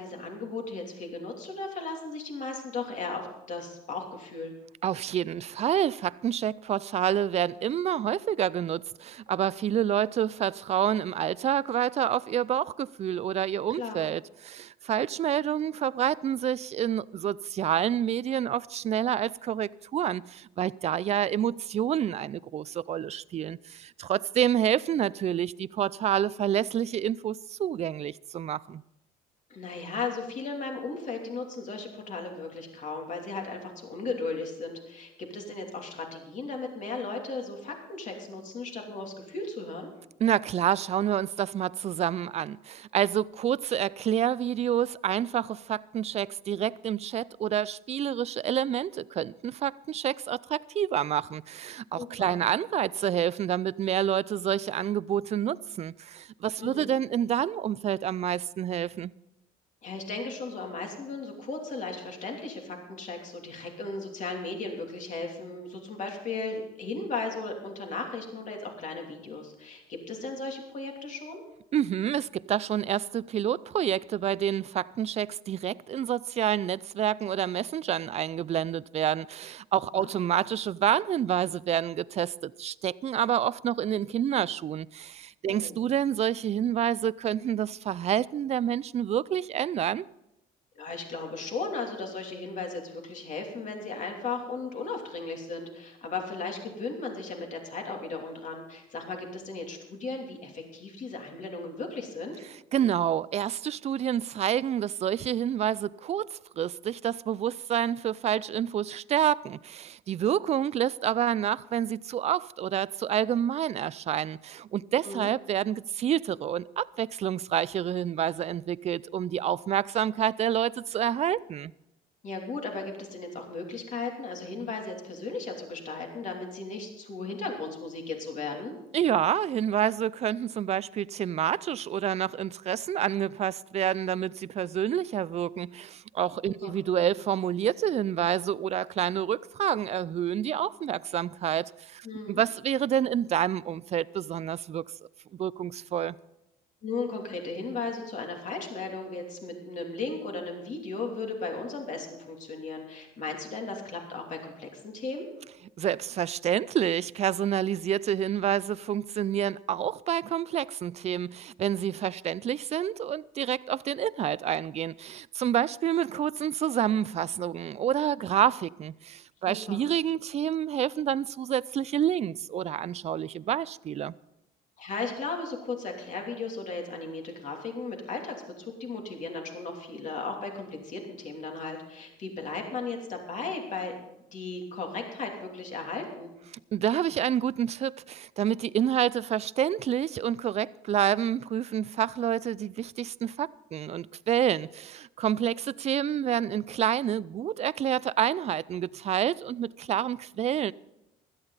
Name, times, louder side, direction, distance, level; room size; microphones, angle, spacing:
voice 1, 0.0-4.5 13.8-14.0 29.5-39.9 52.0-52.3 56.6-56.9 59.8-71.4 79.9-80.1 85.5-85.8 90.7-102.4 115.0-115.3 122.2-128.7 136.6-136.7 142.0-142.4 146.8-155.3 169.5-169.8 174.8-184.0 184.3-186.3, left 3 dB, 45° left, 2.9 m, -36 dB
voice 2, 4.8-28.8 40.2-59.1 71.7-90.1 102.7-121.7 128.9-144.9 145.3-146.1 155.8-174.1 186.7-200.7, right 10 dB, 40° right, 0.4 m, -28 dB
16.5 x 13.0 x 4.0 m
cardioid pair, 110°, 17 cm